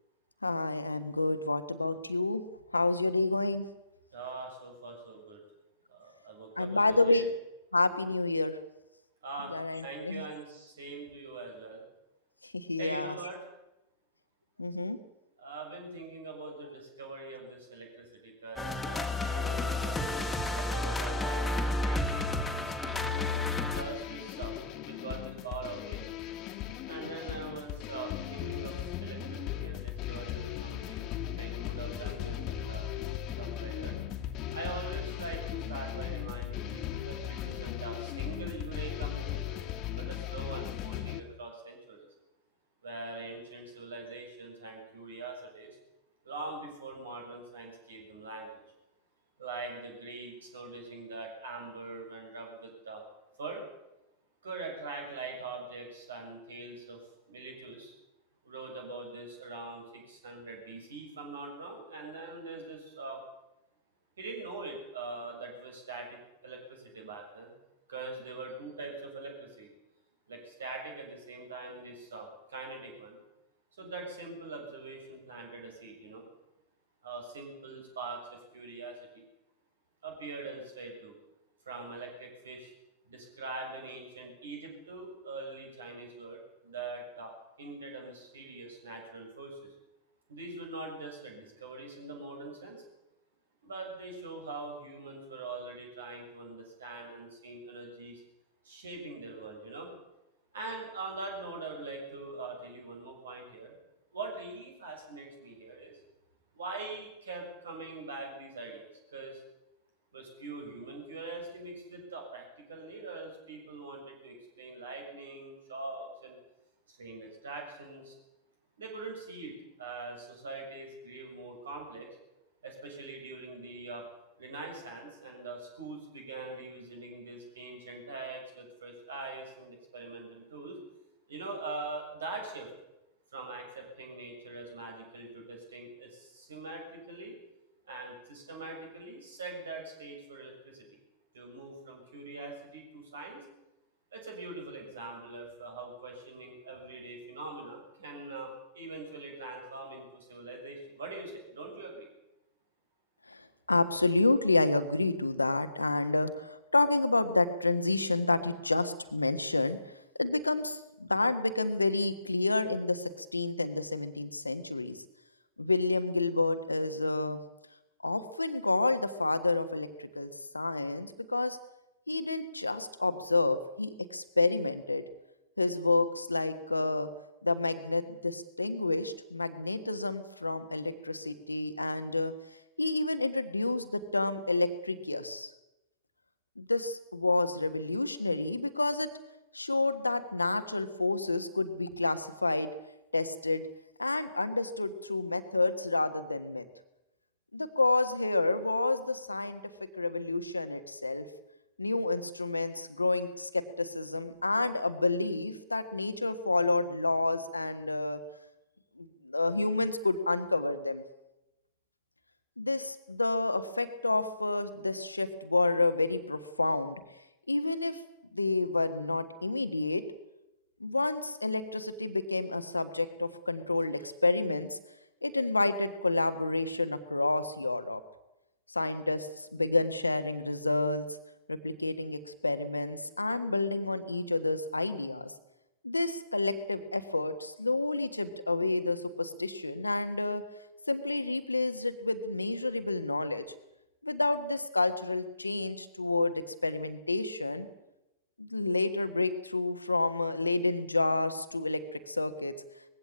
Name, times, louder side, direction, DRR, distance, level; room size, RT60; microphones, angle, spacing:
voice 1, 0.4-2.4 2.7-3.6 6.6-7.3 7.7-8.6 9.5-10.2 12.4-13.2 14.6-15.0 16.6-16.7 153.3-159.8 160.2-165.0 165.6-167.4 168.0-170.3 170.5-171.6 172.1-175.0 175.6-177.1 177.4-182.3 182.8-185.5 186.6-189.1 189.5-192.7 193.1-193.6 194.0-196.6 197.5-199.6 200.0-201.3 201.8-208.2 209.0-211.0 212.6-217.0 217.5-218.0 218.3-220.0 220.8-224.8 225.2-228.0 228.7-231.0 231.5-235.3 235.8-240.4 240.9-243.4 244.0-247.7 248.4-252.5, left 2 dB, 80° left, 10 dB, 1.4 m, -29 dB
voice 2, 4.1-5.4 5.9-7.3 9.2-9.6 9.8-11.8 12.8-13.4 15.4-20.0 20.5-23.0 23.6-24.6 24.8-26.0 26.9-31.1 31.3-32.9 33.4-34.0 34.5-39.5 39.9-42.1 42.8-45.8 46.2-48.6 49.4-53.0 53.4-53.6 54.4-57.0 57.3-57.9 58.4-63.2 64.2-67.5 67.9-69.7 70.3-73.2 73.8-76.3 77.0-79.2 80.0-81.2 81.7-82.7 83.1-89.7 90.3-92.8 93.6-98.2 98.6-100.0 100.5-103.8 104.1-106.0 106.5-109.4 110.1-116.4 116.9-118.2 118.8-122.1 122.6-124.1 124.4-130.8 131.3-132.7 133.3-137.4 137.9-141.0 141.3-143.5 144.1-152.1, right 3 dB, 65° right, 2 dB, 7.1 m, -43 dB
Eyes (Instrumental), 18.6-23.8, left 2 dB, 10° left, 2.2 m, -31 dB
sound 1, 23.7-41.2, left 11 dB, 35° left, 1.9 m, -37 dB
20.5 x 16.0 x 8.7 m, 0.93 s
figure-of-eight pair, 90°, 0 cm